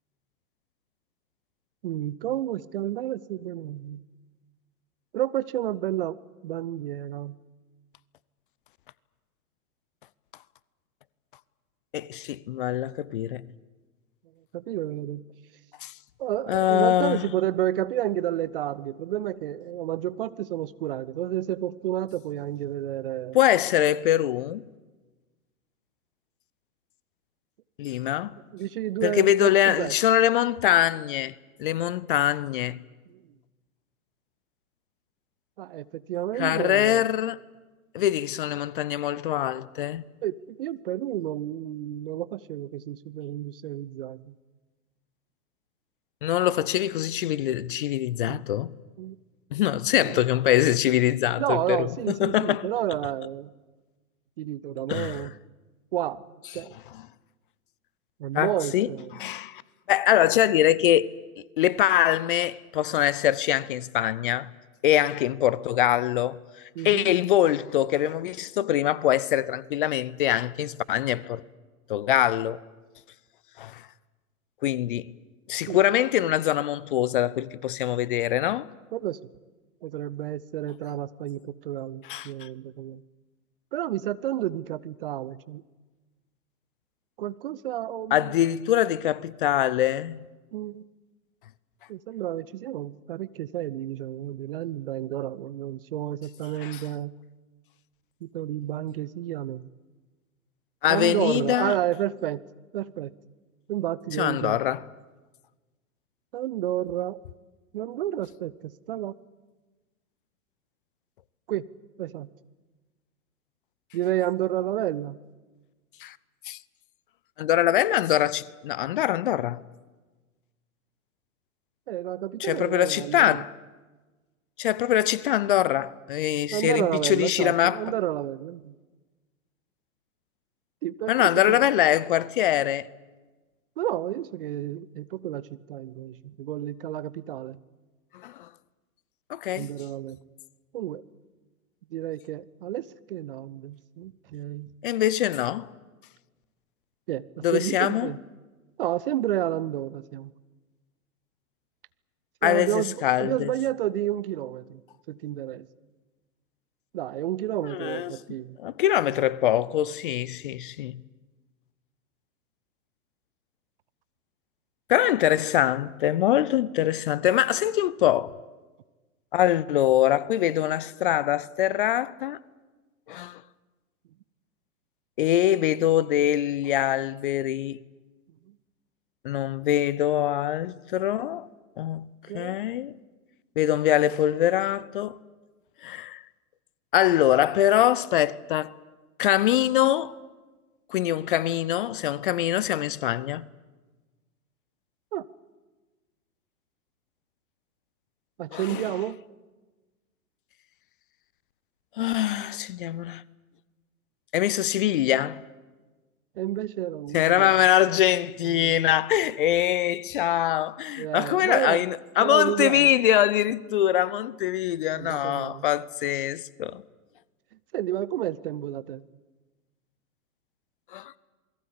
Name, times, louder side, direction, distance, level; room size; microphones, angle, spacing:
voice 1, 1.8-4.0 5.1-6.2 6.4-7.4 14.5-15.2 16.2-23.4 28.5-29.9 33.1-33.2 35.6-37.1 40.2-44.3 48.3-48.4 49.0-49.2 50.0-50.2 51.4-53.5 54.4-55.3 55.9-56.2 56.5-56.8 58.2-59.1 66.8-67.1 75.7-75.8 78.9-79.3 79.8-83.0 83.7-85.6 87.2-88.4 90.5-90.8 91.9-97.1 98.2-99.7 100.9-102.4 102.7-103.1 103.7-104.6 106.3-107.2 107.7-109.1 111.5-111.7 112.0-112.3 113.9-115.2 121.9-123.4 126.5-128.7 130.8-131.6 133.8-137.6 139.5-140.2 140.7-141.0 141.9-144.7 147.1-148.2 148.8-150.3 152.4-154.8 155.1-155.6 156.9-158.6 182.3-182.6 195.1-195.3 198.4-199.2 206.4-207.7 208.5-208.7 211.0-211.8 212.2-212.9 214.9-215.7 217.7-219.0, right 13 dB, 40° right, 0.8 m, -30 dB
voice 2, 11.9-13.4 15.8-15.9 16.5-17.2 23.3-24.6 27.8-28.3 29.0-31.3 31.6-32.8 36.4-37.4 37.9-40.0 46.2-48.7 49.5-52.7 54.9-55.3 58.3-59.6 59.9-61.1 61.6-64.5 64.8-66.4 66.8-71.4 71.9-72.6 73.6-73.8 74.6-75.1 75.5-78.7 82.1-82.5 88.1-90.2 96.6-96.8 100.8-101.7 104.2-104.9 116.0-116.2 116.5-116.6 117.4-119.6 122.4-123.5 124.6-127.8 131.1-132.9 138.2-138.5 139.3-139.7 144.8-145.7 147.4-148.1 152.4-153.5 157.7-158.1 158.6-161.0 164.9-168.3 169.3-172.4 173.1-173.4 175.2-177.8 179.2-181.5 181.8-182.1 182.3-182.9 183.6-185.2 185.8-186.2 186.9-188.7 189.2-190.1 190.9-193.5 198.5-198.9 202.0-203.2 204.3-205.4 207.1-216.8 220.9-221.1, left 12 dB, 35° left, 0.7 m, -23 dB
27.5 x 21.5 x 8.4 m
figure-of-eight pair, 110°, 43 cm